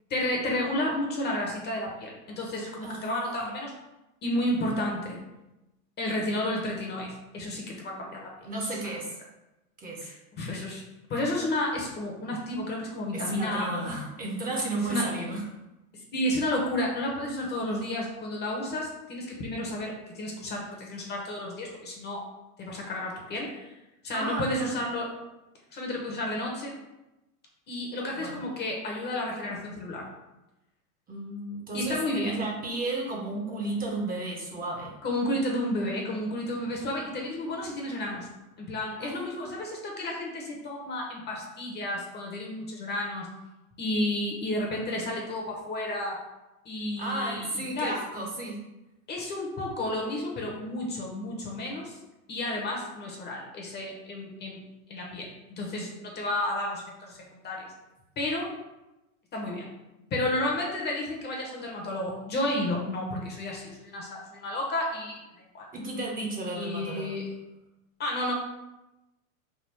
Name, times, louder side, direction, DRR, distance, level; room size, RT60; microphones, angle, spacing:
voice 1, 0.1-3.7 4.2-5.2 6.0-8.3 8.8-9.0 10.0-10.8 11.1-13.7 14.9-15.0 15.9-22.2 22.6-23.7 24.0-25.1 25.7-26.7 27.7-30.1 31.7-32.4 35.0-38.3 38.6-43.3 43.8-46.2 46.6-47.9 49.1-52.0 52.3-54.6 54.9-57.7 58.2-58.5 59.3-59.7 60.1-65.7 66.5-67.3 68.0-68.3, left 1 dB, 25° left, 0 dB, 0.8 m, -31 dB
voice 2, 2.8-3.5 8.4-9.1 9.8-10.1 13.1-15.4 24.1-24.7 28.2-28.4 31.1-34.9 39.0-39.5 47.0-48.6 65.7-67.1, right 2 dB, 20° right, -2 dB, 0.7 m, -33 dB
3.5 x 2.3 x 4.4 m, 0.98 s
hypercardioid pair, 120°, 42 cm